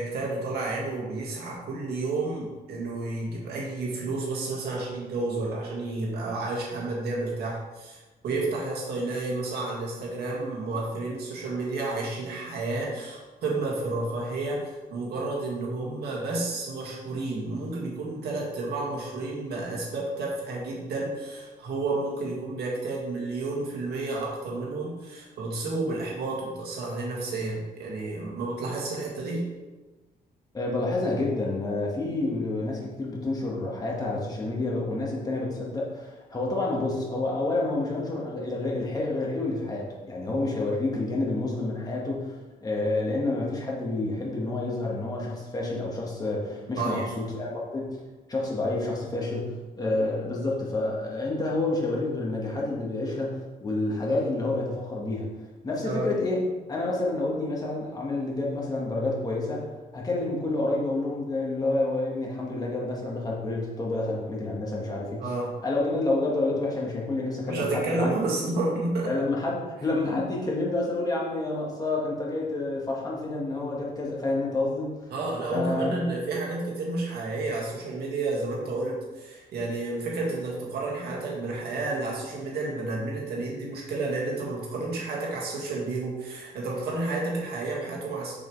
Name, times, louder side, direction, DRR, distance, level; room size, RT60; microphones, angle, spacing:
voice 1, 0.0-8.0 8.2-29.5 46.8-47.1 55.8-56.1 65.2-65.5 67.5-69.1 75.1-88.3, right 2 dB, 75° right, -3 dB, 2.0 m, -31 dB
voice 2, 30.5-42.3 42.6-47.9 48.3-55.3 55.6-59.7 59.9-65.2 65.6-68.3 69.1-74.9 75.5-75.9, left 2 dB, 20° left, -3 dB, 1.5 m, -29 dB
6.8 x 5.5 x 3.2 m, 1.2 s
cardioid pair, 145°, 17 cm